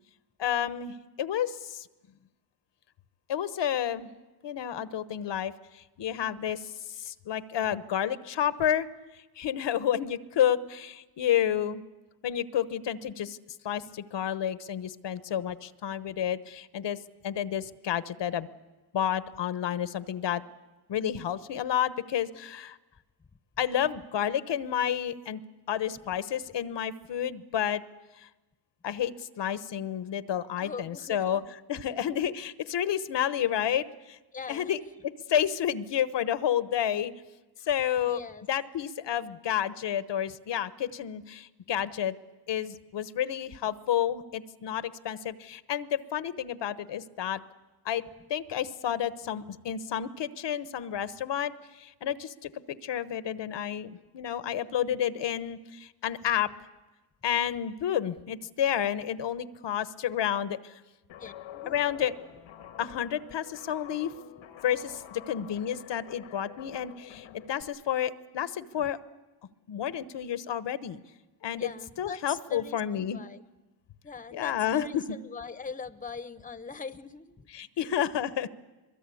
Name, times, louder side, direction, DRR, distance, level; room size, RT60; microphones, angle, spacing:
voice 1, 0.4-1.9 3.3-4.1 4.4-8.9 9.1-11.8 12.2-13.4 13.6-17.0 17.2-18.5 18.9-20.4 20.9-22.8 23.6-25.4 25.7-27.8 28.2-28.3 28.8-31.4 31.7-34.2 34.5-34.8 35.3-37.1 37.6-38.2 38.5-42.1 42.5-47.4 47.8-48.0 48.3-56.5 57.2-60.8 61.7-62.1 62.8-64.1 64.6-69.0 69.7-71.0 71.4-71.7 72.0-73.2 74.3-75.0 77.5-78.5, left 10 dB, 65° left, 14 dB, 1.1 m, -30 dB
voice 2, 30.6-31.5 34.3-34.7 37.6-37.7 38.0-38.5 61.2-61.9 71.6-73.4 74.0-77.5 77.8-78.0, left 5 dB, 15° left, 13 dB, 1.0 m, -41 dB
Guitar, 61.1-67.6, left 11 dB, 85° left, 1.5 m, -47 dB
23.0 x 22.5 x 8.5 m, 1.2 s
cardioid pair, 80°, 46 cm